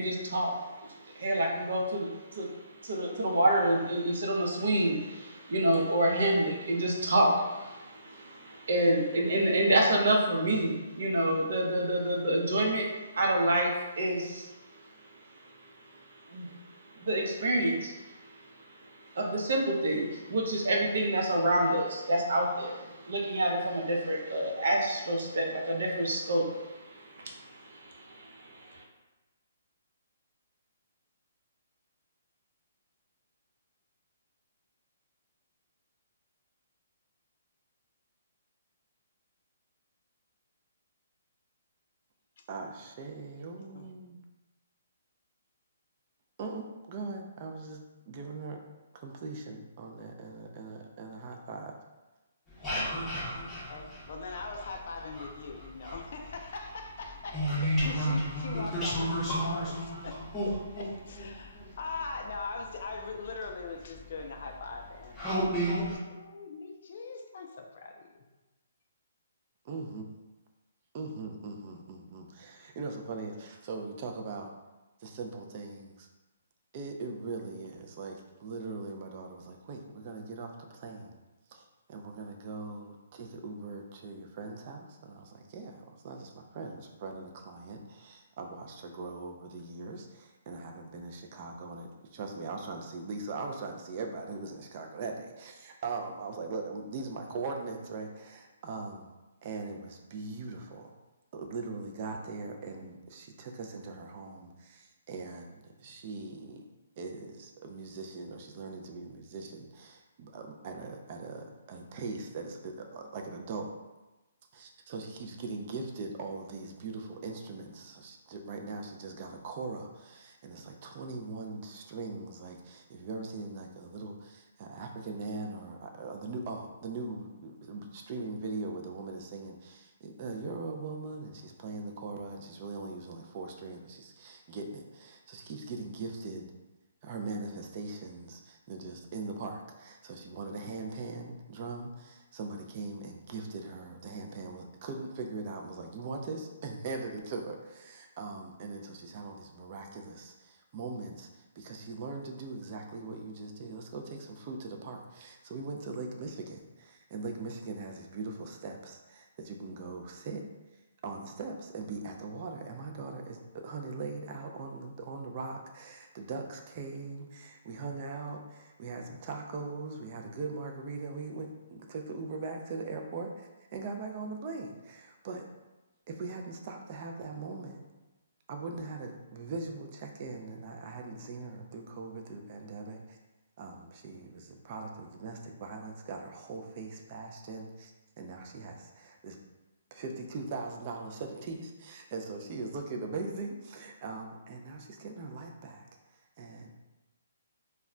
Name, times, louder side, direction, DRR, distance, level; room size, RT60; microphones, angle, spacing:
voice 1, 0.0-2.6 2.8-14.5 15.4-15.5 16.3-16.5 16.9-18.4 18.8-28.8, right 1 dB, 65° right, -1 dB, 0.6 m, -28 dB
voice 2, 42.5-44.2 46.4-48.6 48.9-51.8 69.6-70.1 70.9-74.5 75.0-76.1 76.7-81.2 81.5-99.1 99.4-100.9 101.3-106.6 107.0-113.7 114.5-136.5 137.0-160.4 161.0-175.4 176.1-177.8 178.5-183.2 183.6-189.4 189.9-195.9 196.4-196.7, right 3 dB, 30° right, 3 dB, 0.3 m, -40 dB
sound 1, 52.5-55.2 55.6-62.4 63.3-63.4 64.0-64.2 64.7-64.8 65.1-65.9, equal, 5° left, 0.7 m, -32 dB
voice 3, 53.7-59.7 60.0-60.2 60.5-65.6 66.1-67.9, left 4 dB, 50° left, 3 dB, 0.3 m, -41 dB
2.1 x 2.1 x 3.6 m, 1.1 s
hypercardioid pair, 170°, 0 cm